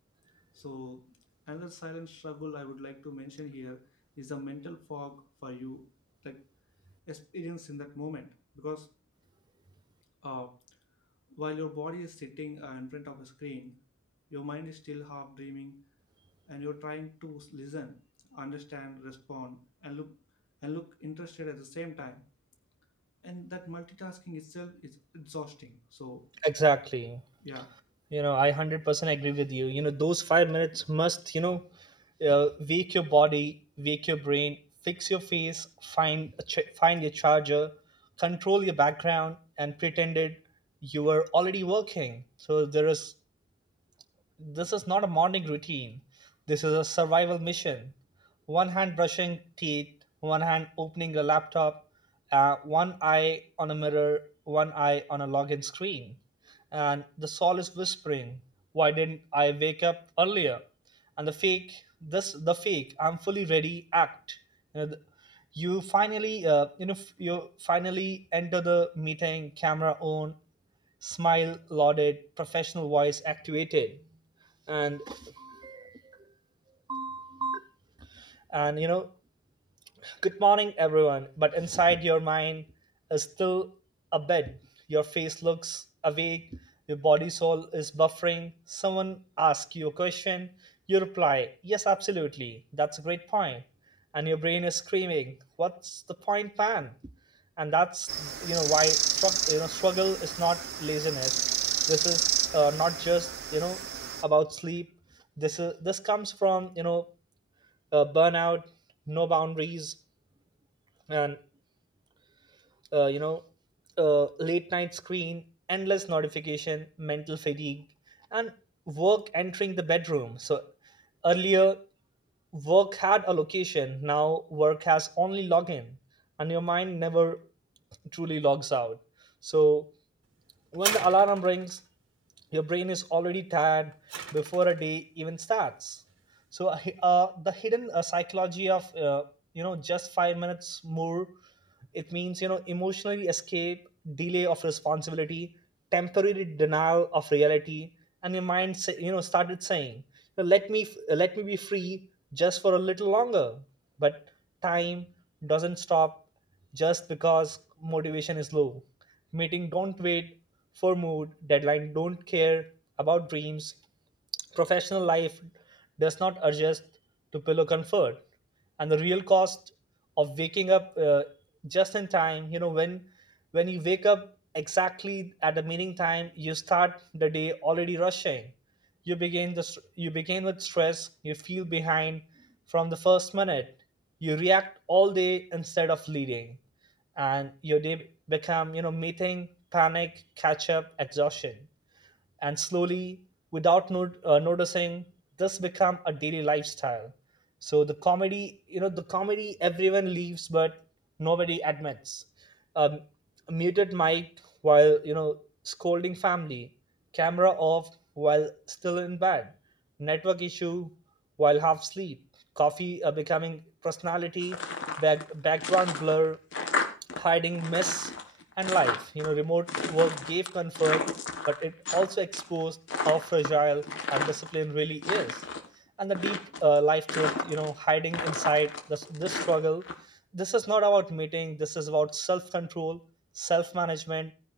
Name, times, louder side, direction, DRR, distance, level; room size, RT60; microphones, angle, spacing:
voice 1, 0.5-1.0 1.5-3.8 4.2-5.1 5.4-5.8 6.2-6.4 7.1-8.3 8.5-8.9 10.2-10.5 11.4-13.7 14.3-15.8 16.5-18.0 18.3-20.1 20.6-22.2 23.2-26.2 27.4-27.7, left 2 dB, 90° left, 8 dB, 1.6 m, -41 dB
voice 2, 26.4-27.2 28.1-31.6 32.2-34.6 34.8-37.7 38.2-40.4 40.8-42.2 42.5-43.1 44.4-46.0 46.5-47.9 48.5-49.9 50.2-51.7 52.3-54.2 54.5-56.2 56.7-58.4 58.7-60.6 61.2-64.4 64.7-65.0 65.5-70.3 71.0-73.9 74.7-76.2 76.9-77.6 78.2-79.1 80.0-82.6 83.1-83.7 84.1-84.6 84.9-86.4 86.9-90.5 90.9-93.6 94.1-96.9 97.6-101.4 101.9-102.2 102.5-103.8 104.2-104.9 105.4-107.0 107.9-108.6 109.1-109.9 111.1-111.4 112.9-113.4 114.0-115.4 115.7-117.8 118.3-118.5 118.9-120.6 121.2-121.8 122.5-125.9 126.4-127.4 128.1-129.0 129.4-129.8 130.7-131.8 132.5-133.9 134.3-136.0 136.5-139.2 139.6-141.3 141.9-143.8 144.1-145.5 145.9-147.9 148.2-150.0 150.4-152.0 152.3-153.6 154.0-154.1 154.6-155.1 155.4-156.1 156.7-158.8 159.3-160.3 160.8-162.6 163.0-163.7 164.5-165.5 166.0-166.8 167.3-168.1 168.8-169.6 170.2-171.3 171.7-173.0 173.5-174.2 174.5-178.5 179.1-182.2 182.7-183.7 184.2-184.6 184.9-186.6 187.2-190.1 190.4-191.6 192.4-193.2 193.5-195.0 195.4-197.1 197.6-200.7 201.2-202.2 202.8-203.0 203.5-204.3 204.6-205.4 205.7-206.7 207.1-207.8 208.2-208.5 208.8-209.5 210.0-210.9 211.4-212.2 212.6-214.6 215.0-216.4 217.2-218.1 218.6-221.0 221.5-223.8 224.1-225.4 226.0-229.8 230.3-233.0 233.4-234.3, right 3 dB, 25° right, 15 dB, 0.5 m, -27 dB
sound 1, 98.1-104.2, right 11 dB, 60° right, 0.9 m, -30 dB
sound 2, 130.7-131.8 133.5-134.9 135.7-135.8, right 7 dB, 85° right, 1.8 m, -35 dB
sound 3, 214.4-215.3 215.6-217.2 217.5-219.3 219.7-222.0 222.3-222.6 222.9-224.5 224.9-225.7 226.1-226.8 227.1-227.8 228.1-229.9, left 4 dB, 70° left, 1.2 m, -32 dB
15.5 x 9.8 x 2.5 m, 0.32 s
head